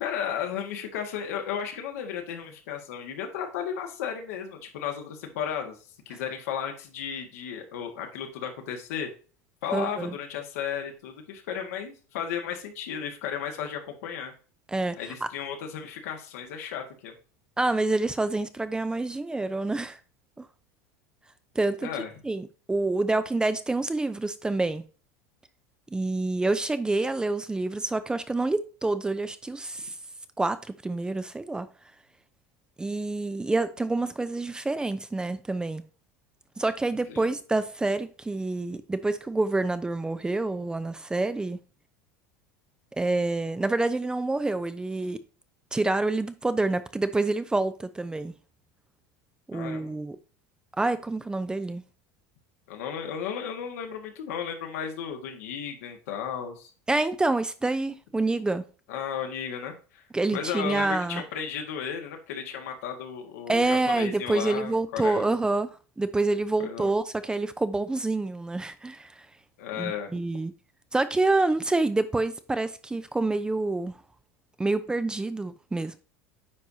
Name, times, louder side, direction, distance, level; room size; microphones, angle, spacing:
voice 1, 0.0-5.8 6.1-9.1 9.6-14.3 15.0-17.1 21.8-22.1 37.1-37.3 49.5-50.0 52.7-56.7 58.9-60.0 60.3-65.4 66.6-66.9 69.6-70.1, left 8 dB, 80° left, 1.6 m, -34 dB
voice 2, 9.7-10.1 14.7-15.3 17.6-20.0 20.4-20.5 21.6-21.9 22.2-24.8 25.9-30.0 30.4-31.7 32.8-35.8 36.6-41.6 43.0-45.2 45.7-48.3 49.5-50.2 50.8-51.8 56.9-58.6 60.1-61.2 63.5-65.7 66.0-69.3 69.8-70.5 70.9-74.0 74.6-76.0, right 2 dB, 10° right, 0.5 m, -27 dB
9.3 x 4.7 x 2.7 m
supercardioid pair, 115°, 8 cm